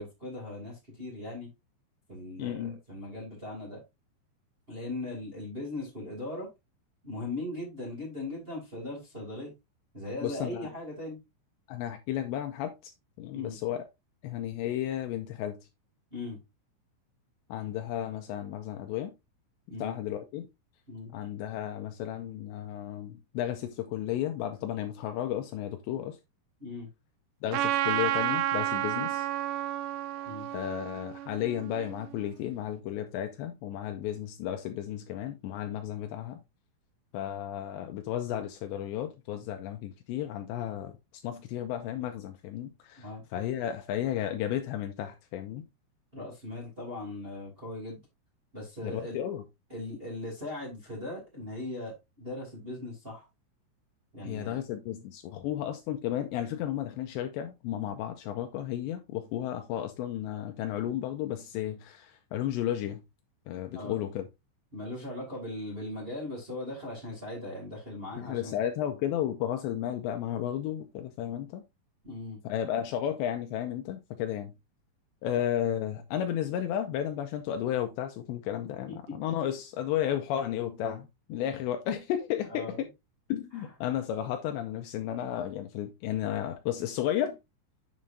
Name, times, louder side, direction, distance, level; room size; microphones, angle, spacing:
voice 1, 0.0-1.5 2.1-3.8 4.7-6.5 7.0-9.5 9.9-11.2 13.3-13.6 16.1-16.4 19.7-20.0 20.9-21.1 26.6-26.9 30.2-30.4 43.0-43.4 46.1-48.0 48.5-49.2 49.7-53.2 54.1-54.6 55.4-55.6 63.7-64.0 64.7-68.5 72.0-72.4 79.1-79.2 82.5-82.9 83.5-83.7, left 2 dB, 20° right, 1.5 m, -39 dB
voice 2, 2.4-2.8 10.2-10.7 11.7-12.9 13.2-13.9 14.2-15.6 17.5-19.1 19.8-20.5 21.1-26.2 27.4-29.3 30.5-36.4 37.1-41.0 41.2-45.6 48.8-49.4 54.2-63.0 63.5-64.2 68.2-71.6 72.4-74.5 75.2-82.9 83.3-87.4, left 11 dB, 85° left, 2.7 m, -33 dB
Trumpet, 27.5-32.2, right 14 dB, 90° right, 2.5 m, -31 dB
7.5 x 7.3 x 2.6 m
omnidirectional pair, 5.6 m